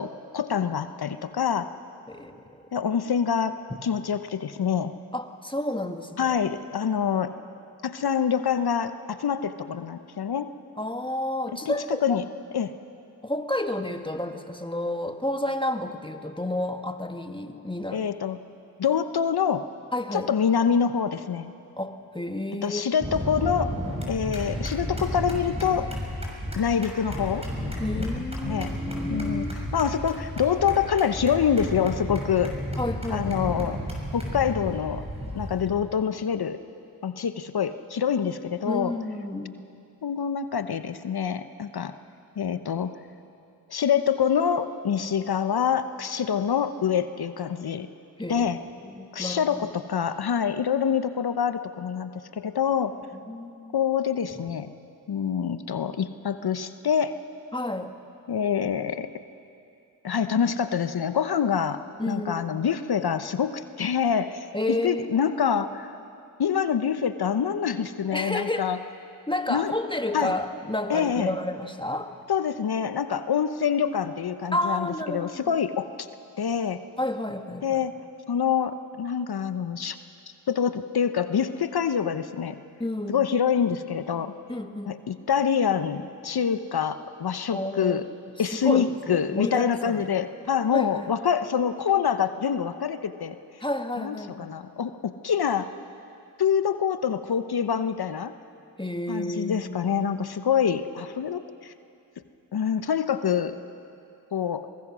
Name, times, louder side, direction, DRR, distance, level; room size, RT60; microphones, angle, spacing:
voice 1, 0.0-1.7 2.7-4.9 6.2-7.3 7.8-10.5 11.7-11.8 12.0-12.2 12.5-12.7 17.9-18.4 18.8-19.7 20.1-21.5 22.6-23.7 24.1-25.9 26.6-27.5 28.0-28.7 29.1-32.6 33.1-33.8 34.1-35.1 35.3-36.6 37.0-38.9 40.0-41.9 42.4-42.9 43.7-47.9 48.3-48.6 49.1-53.0 53.7-54.7 55.1-57.2 58.3-59.2 60.0-66.0 66.4-68.8 69.5-69.7 70.1-70.3 70.9-71.3 72.3-76.1 76.4-76.8 77.6-77.9 78.3-80.0 80.5-82.6 83.1-84.3 84.9-88.0 88.4-93.4 94.0-95.7 96.4-98.3 99.1-101.7 102.5-103.6 104.3-104.7, left 7 dB, 55° left, 11 dB, 1.0 m, -26 dB
voice 2, 2.1-2.6 5.1-6.4 10.8-12.2 13.2-18.1 19.9-20.3 21.8-22.8 27.8-29.6 32.8-33.5 38.7-39.6 48.2-48.5 48.8-49.8 53.1-53.7 57.5-58.0 62.0-62.6 64.5-65.1 68.1-68.7 69.3-72.2 74.5-75.6 77.0-77.8 82.8-83.2 84.5-84.9 87.5-88.0 88.6-90.0 90.7-91.1 93.6-94.5 98.8-99.8, left 1 dB, 10° left, 6 dB, 1.7 m, -31 dB
sound 1, 23.0-35.7, equal, 15° right, 6.5 m, -32 dB
22.5 x 21.0 x 6.2 m, 2.6 s
supercardioid pair, 40°, 46 cm